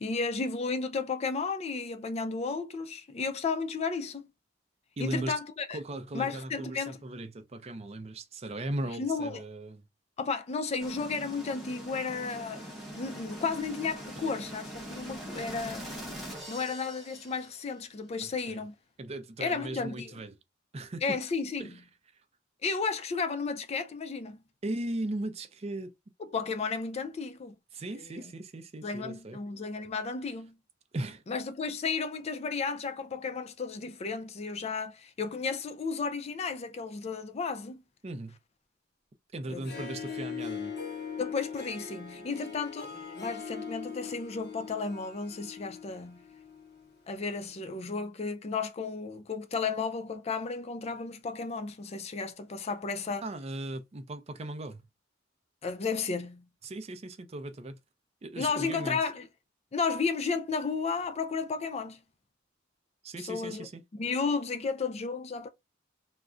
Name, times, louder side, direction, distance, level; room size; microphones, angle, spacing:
voice 1, 0.0-4.2 5.0-5.8 6.1-7.0 9.0-9.4 10.2-12.6 12.9-16.0 16.5-18.7 19.4-20.1 21.0-21.8 22.6-24.4 26.2-27.5 28.1-28.3 28.8-30.6 31.3-37.8 39.5-39.9 41.2-46.2 47.1-53.2 55.6-56.5 58.4-59.3 59.7-62.0 63.3-63.7 63.9-65.5, left 4 dB, 35° left, 0.4 m, -33 dB
voice 2, 5.0-5.3 5.7-9.9 14.2-14.3 18.2-18.6 19.0-20.3 20.7-21.2 21.6-21.7 24.6-25.9 27.7-29.4 30.9-31.2 38.0-38.4 39.3-40.8 53.2-54.8 56.6-57.8 58.2-59.0 63.0-63.8, right 1 dB, 35° right, 0.5 m, -37 dB
sound 1, 10.8-17.7, equal, ahead, 1.0 m, -42 dB
Harp, 39.5-46.9, left 6 dB, 55° left, 0.8 m, -41 dB
2.4 x 2.1 x 3.7 m
head